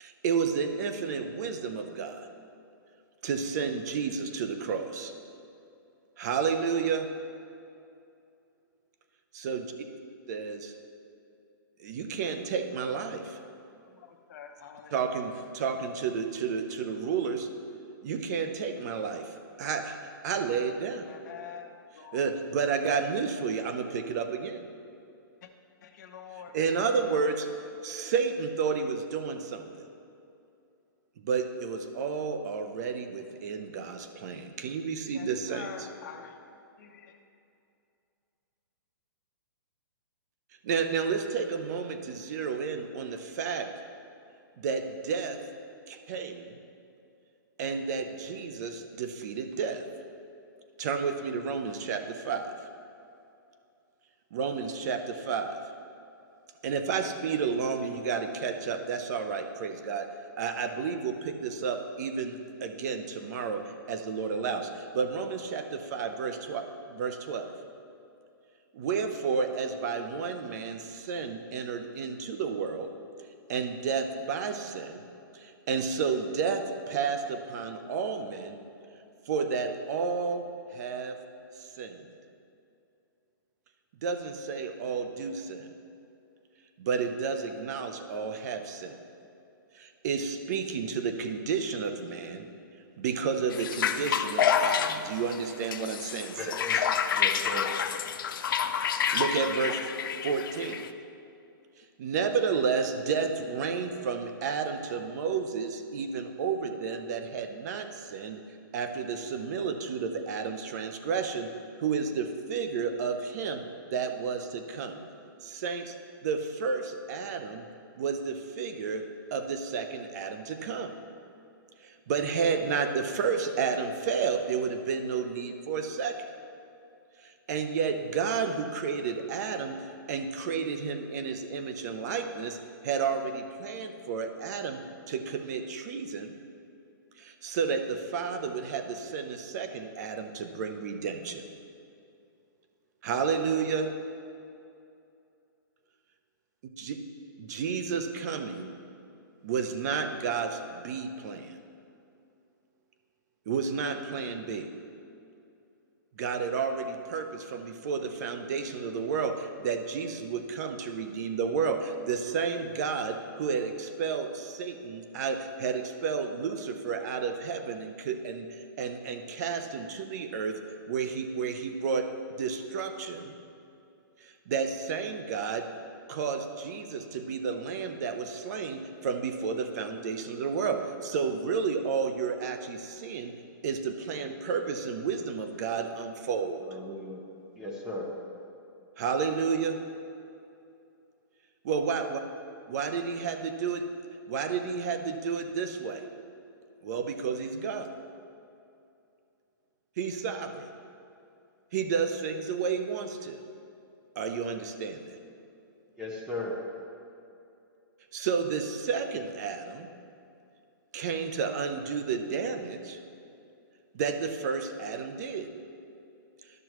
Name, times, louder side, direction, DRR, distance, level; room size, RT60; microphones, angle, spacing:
voice 1, 0.0-2.3 3.2-5.1 6.2-7.1 9.3-9.7 10.3-10.7 11.8-13.4 14.9-17.5 18.0-19.3 19.6-20.0 20.2-21.1 22.1-24.7 26.5-27.5 27.8-29.8 31.2-35.9 40.6-43.7 44.6-45.4 45.9-46.5 47.6-49.8 50.8-52.5 54.3-55.6 56.6-60.1 60.3-63.6 63.9-67.5 68.7-72.9 73.5-75.0 75.3-78.6 79.3-80.4 80.7-81.2 81.6-82.0 84.0-85.7 86.8-89.0 89.7-92.4 93.0-96.6 99.1-99.8 100.2-100.8 102.0-108.4 108.7-111.5 111.8-113.6 113.9-115.0 115.4-115.9 116.2-117.7 118.0-119.0 119.3-120.9 121.8-126.3 127.2-132.6 132.8-134.8 135.1-136.3 137.2-141.5 143.0-143.9 146.8-147.0 147.4-148.7 149.4-151.5 153.5-154.7 156.2-170.6 170.9-172.0 172.4-173.3 174.2-175.7 176.1-183.3 183.6-186.6 189.0-189.8 191.7-192.2 192.7-193.8 194.3-196.0 196.8-197.9 200.0-200.7 201.7-203.4 204.2-205.0 208.1-209.9 210.9-213.0 213.9-215.5, right 6 dB, 50° right, 7 dB, 0.7 m, -31 dB
voice 2, 13.9-15.0 21.1-21.7 22.0-22.2 25.4-25.5 25.8-26.5 35.1-36.4 36.8-37.2 100.2-100.3, left 7 dB, 50° left, 4 dB, 0.8 m, -45 dB
sound 1, 93.5-100.9, left 8 dB, 70° left, 0.4 m, -28 dB
voice 3, 96.3-96.8 97.1-97.7 186.6-187.2 187.5-188.1 206.0-206.5, left 1 dB, 5° right, -3 dB, 1.0 m, -37 dB
12.5 x 6.1 x 3.1 m, 2.6 s
hypercardioid pair, 150°, 12 cm